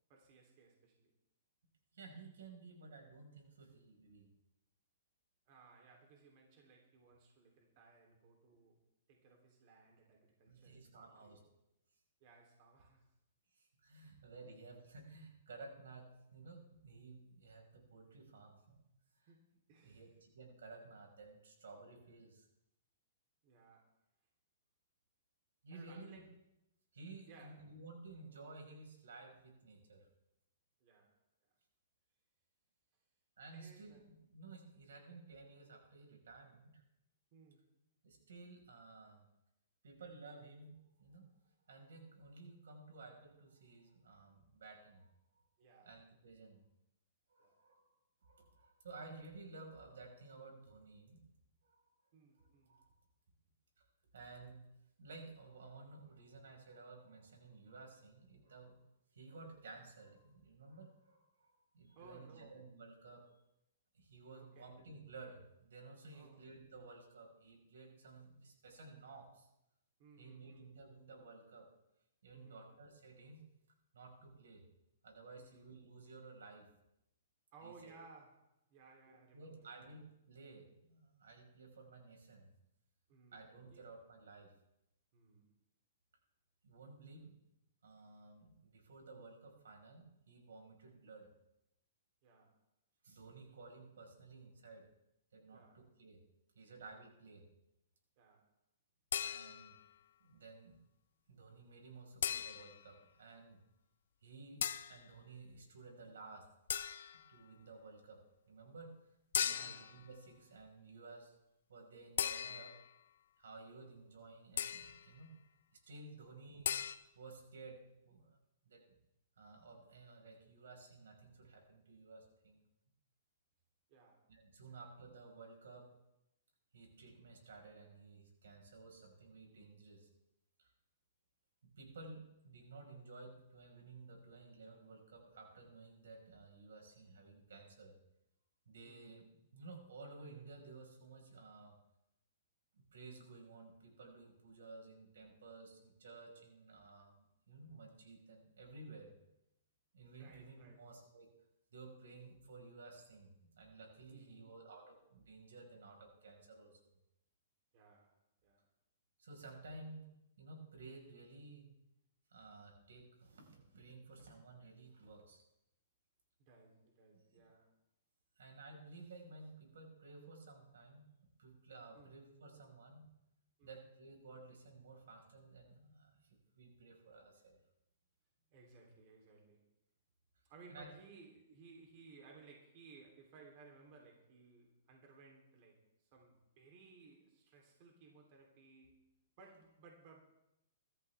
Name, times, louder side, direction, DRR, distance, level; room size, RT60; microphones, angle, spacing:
voice 1, 0.1-1.1 5.5-8.8 9.1-11.4 12.2-13.0 19.3-20.2 23.4-23.9 25.7-26.3 27.3-27.7 30.8-31.1 33.5-34.0 37.3-37.6 45.6-45.9 47.4-47.6 52.1-52.8 62.0-62.6 64.4-64.7 66.1-66.4 70.0-70.7 72.3-72.7 75.4-75.7 77.5-79.9 83.1-83.4 83.7-83.8 85.1-85.5 92.2-92.6 95.5-95.8 98.2-98.5 109.5-110.0 113.6-113.9 116.2-116.3 123.9-124.2 124.7-124.8 138.8-139.2 150.2-150.8 154.1-154.5 157.7-158.2 158.4-158.7 166.4-167.7 171.9-172.2 173.6-173.8 178.5-179.6 180.5-185.8 186.1-189.1 189.4-190.2, right 4 dB, 40° right, 0 dB, 3.3 m, -61 dB
voice 2, 1.9-4.3 10.5-11.4 13.6-18.8 19.2-19.3 19.8-22.5 25.6-26.2 26.9-30.1 33.4-36.8 38.0-39.2 39.8-41.3 41.7-45.4 45.8-46.6 47.3-47.9 48.2-51.2 51.6-51.9 52.4-52.9 54.1-54.7 55.0-58.8 59.1-63.2 63.9-69.5 70.2-71.7 72.2-73.4 73.9-74.6 75.0-76.7 77.6-77.9 79.1-82.5 83.3-84.5 86.6-87.4 87.8-91.3 93.0-94.8 95.3-96.2 96.6-97.4 99.2-99.8 100.2-100.8 101.3-103.6 104.2-106.5 107.3-108.2 108.5-108.9 109.3-111.3 111.7-112.7 113.4-115.3 115.7-116.7 117.2-118.4 118.7-118.8 119.4-122.6 124.3-125.9 126.7-130.1 130.6-130.7 131.6-137.9 138.7-139.2 139.5-141.7 142.7-149.1 149.9-151.3 151.7-153.3 153.6-156.8 159.2-160.0 160.4-161.7 162.3-165.4 167.1-167.2 168.4-171.1 171.4-173.1 173.6-177.6 180.7-180.9, right 3 dB, 85° right, 1 dB, 5.2 m, -55 dB
sound 1, 99.1-99.8 102.2-102.9 104.6-105.0 106.7-107.3 109.3-110.0 112.2-112.9 114.6-115.0 116.6-117.0, left 9 dB, 70° left, 0.8 m, -38 dB
23.0 x 13.5 x 3.5 m, 0.86 s
hypercardioid pair, 155°, 0 cm